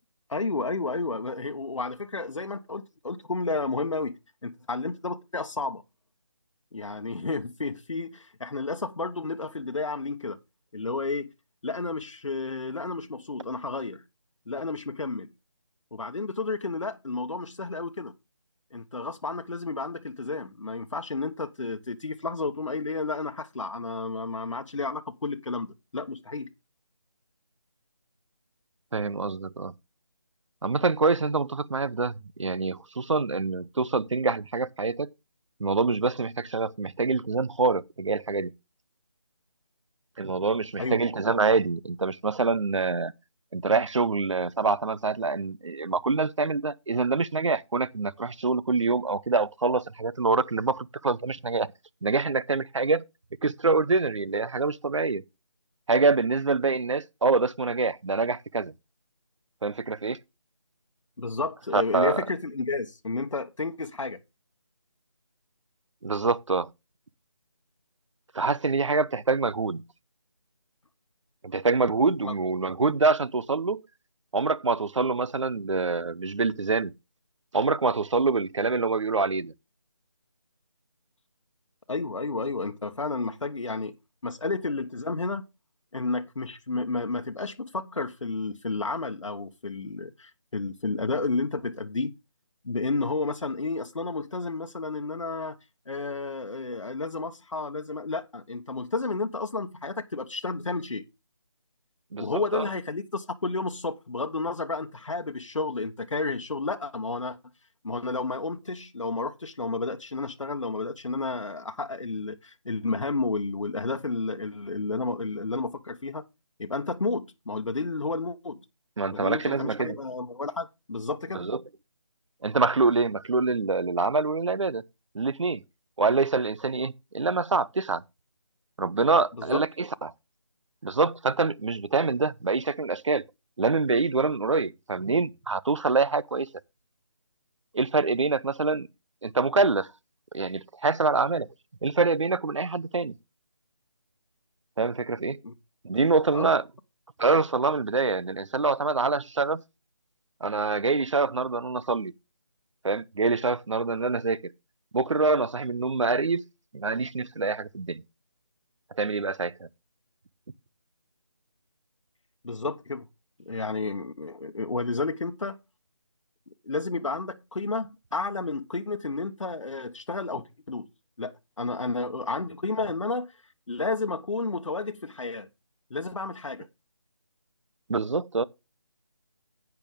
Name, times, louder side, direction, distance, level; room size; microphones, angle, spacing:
voice 1, 0.3-4.1 4.4-5.8 6.7-10.4 10.7-11.3 11.6-14.0 14.5-15.3 15.9-18.1 18.7-26.5 40.8-41.0 61.2-64.2 72.2-72.3 81.9-83.9 84.2-85.4 85.9-92.1 92.6-95.6 95.9-101.0 102.2-107.4 107.8-116.2 116.6-118.6 119.1-121.4 129.5-129.6 145.4-145.5 146.3-146.5 162.4-163.1 163.4-165.5 166.6-170.9 171.2-173.3 173.7-175.5 175.9-176.7, left 3 dB, 85° left, 1.2 m, -31 dB
voice 2, 28.9-29.7 30.6-35.1 35.6-38.5 40.2-43.1 43.5-51.7 52.0-53.0 53.4-55.2 55.9-58.7 59.6-60.2 61.7-62.3 66.0-66.7 68.3-69.8 71.4-73.8 74.3-76.9 77.5-79.5 102.1-102.7 119.0-120.0 121.3-121.6 122.4-124.8 125.1-125.6 126.0-128.0 128.8-130.1 130.8-133.2 133.6-136.5 137.7-138.9 139.2-139.9 140.3-141.5 141.8-143.1 144.8-145.4 145.8-146.7 147.2-149.6 150.4-152.1 152.8-154.5 154.9-156.5 156.7-158.0 159.0-159.7 177.9-178.4, right 4 dB, 75° right, 0.8 m, -25 dB
10.5 x 9.0 x 3.6 m
figure-of-eight pair, 175°, 16 cm